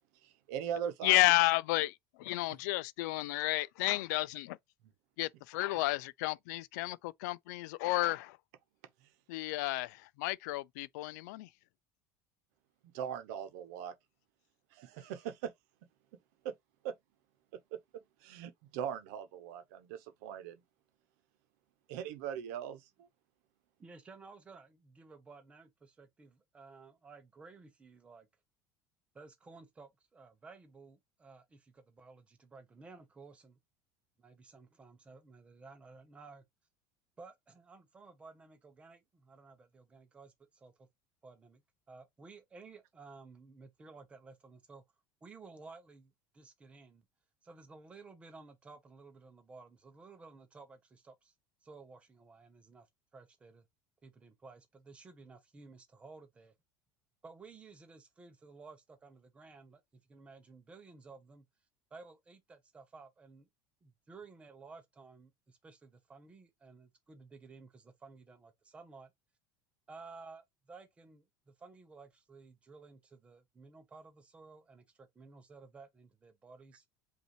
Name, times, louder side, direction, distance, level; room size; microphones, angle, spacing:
voice 1, 0.2-1.2 9.0-9.1 12.9-13.9 14.7-15.5 16.4-16.5 16.8-16.9 17.7-17.8 18.2-20.6 21.9-23.1, right 8 dB, 70° right, 0.9 m, -40 dB
voice 2, 1.0-4.6 5.2-8.4 9.3-11.5, left 19 dB, 90° left, 0.4 m, -32 dB
voice 3, 23.8-28.3 29.1-33.6 34.2-36.4 37.2-40.9 41.2-41.6 41.9-44.8 45.2-47.0 47.4-51.3 51.6-52.9 53.1-53.6 54.0-56.5 57.2-61.4 61.9-63.5 63.8-69.1 69.9-76.8, right 4 dB, 15° right, 0.8 m, -55 dB
5.4 x 2.6 x 3.0 m
cardioid pair, 175°, 9 cm